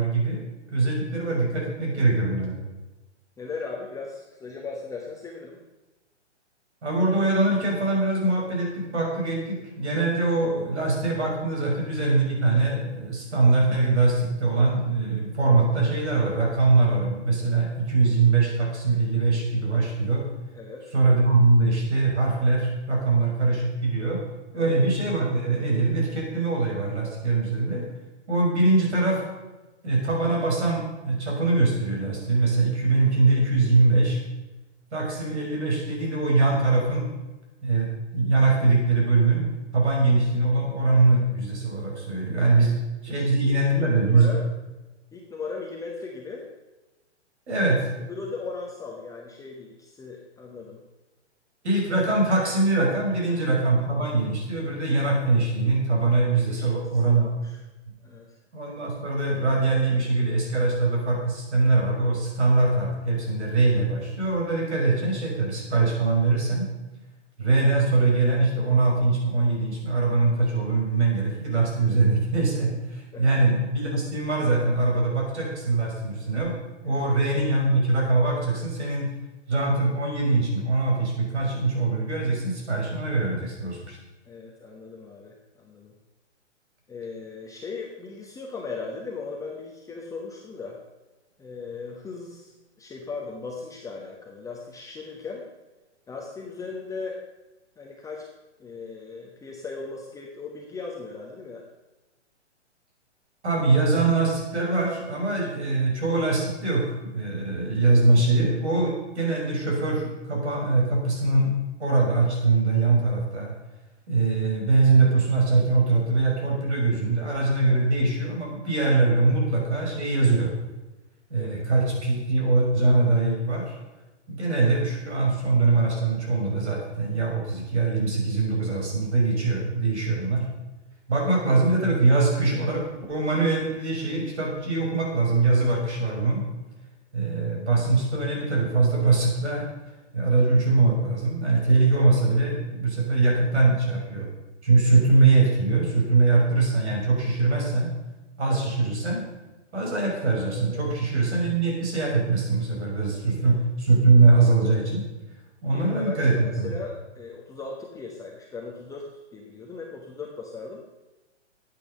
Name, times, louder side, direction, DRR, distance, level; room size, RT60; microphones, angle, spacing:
voice 1, 0.0-2.5 6.8-20.2 20.9-24.2 24.5-27.8 28.3-29.2 29.8-34.2 34.9-37.1 37.6-37.9 38.1-42.7 43.0-44.3 47.5-47.9 51.6-57.3 58.5-66.7 67.4-76.5 76.8-79.1 79.5-84.0 103.4-111.5 111.8-113.5 114.1-120.5 121.3-123.8 124.3-130.5 131.1-136.4 137.1-139.6 140.1-144.3 144.6-147.9 148.4-149.2 149.7-155.0 155.6-156.8, right 3 dB, 65° right, -1 dB, 5.7 m, -22 dB
voice 2, 3.4-5.6 20.5-20.9 24.5-24.8 42.6-44.4 45.1-46.5 47.5-47.6 48.1-50.8 53.2-53.4 56.5-56.7 56.9-57.6 58.0-58.4 73.1-73.2 76.8-77.1 84.3-85.9 86.9-90.8 91.4-95.5 96.1-97.2 97.8-98.3 98.6-101.6 121.3-121.5 148.5-148.7 150.7-150.9 153.1-153.3 155.7-160.8, left 4 dB, 10° left, -1 dB, 1.0 m, -38 dB
12.0 x 8.6 x 6.8 m, 1.1 s
figure-of-eight pair, 125°, 36 cm